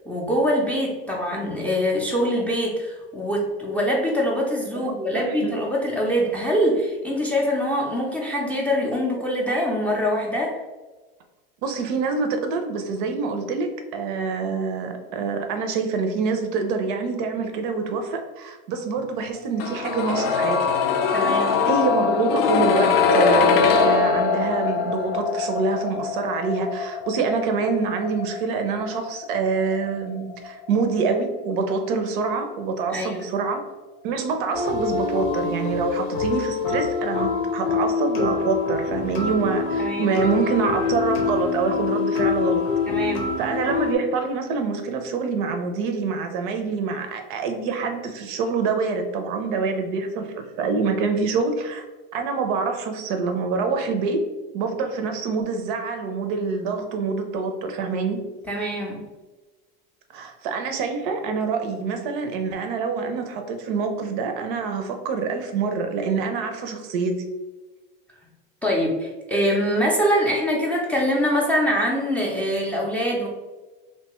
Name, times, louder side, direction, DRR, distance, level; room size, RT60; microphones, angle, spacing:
voice 1, 0.0-10.5 21.1-21.6 32.9-33.3 39.8-40.2 42.9-43.3 58.4-59.0 68.6-73.3, equal, 5° left, -4 dB, 0.4 m, -24 dB
voice 2, 4.8-5.6 11.6-20.6 21.7-33.6 34.0-42.6 43.4-51.9 52.1-54.3 54.5-58.2 60.1-67.3, right 4 dB, 60° right, 6 dB, 0.5 m, -26 dB
sound 1, 19.6-31.4 31.7-31.8, left 5 dB, 70° left, 0.5 m, -23 dB
sound 2, 34.5-43.9, left 5 dB, 90° left, 0.8 m, -25 dB
2.8 x 2.2 x 2.9 m, 1.2 s
hypercardioid pair, 110°, 30 cm